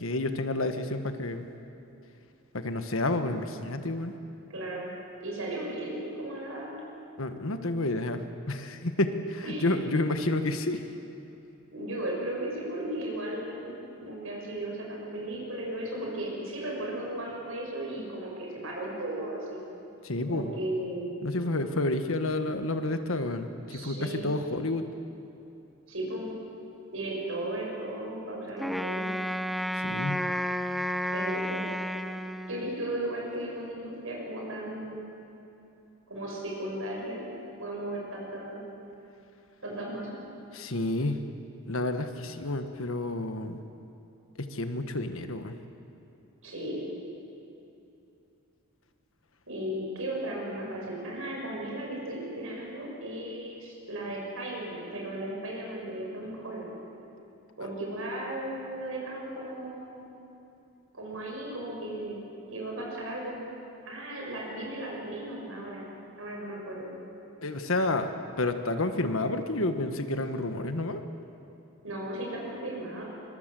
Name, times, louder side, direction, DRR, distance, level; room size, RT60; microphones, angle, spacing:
voice 1, 0.0-1.5 2.5-4.1 7.2-8.2 8.5-10.8 20.0-20.5 21.2-24.8 29.8-30.2 40.5-41.2 41.6-43.6 44.4-45.6 67.4-68.1 68.4-71.0, left 2 dB, 70° left, 7 dB, 1.4 m, -30 dB
voice 2, 4.5-4.9 5.2-6.8 9.4-9.9 11.7-19.6 20.3-21.1 23.7-24.3 25.9-26.3 26.9-29.1 31.1-31.7 32.5-35.0 36.1-37.2 37.6-38.6 39.6-40.1 46.4-46.8 49.5-56.7 57.6-60.1 60.9-62.2 62.5-63.4 63.9-66.9 71.8-73.0, right 1 dB, 70° right, -2 dB, 6.7 m, -36 dB
Wind instrument woodwind instrument, 28.6-33.0, equal, ahead, 0.5 m, -32 dB
25.0 x 23.5 x 7.7 m, 2.8 s
head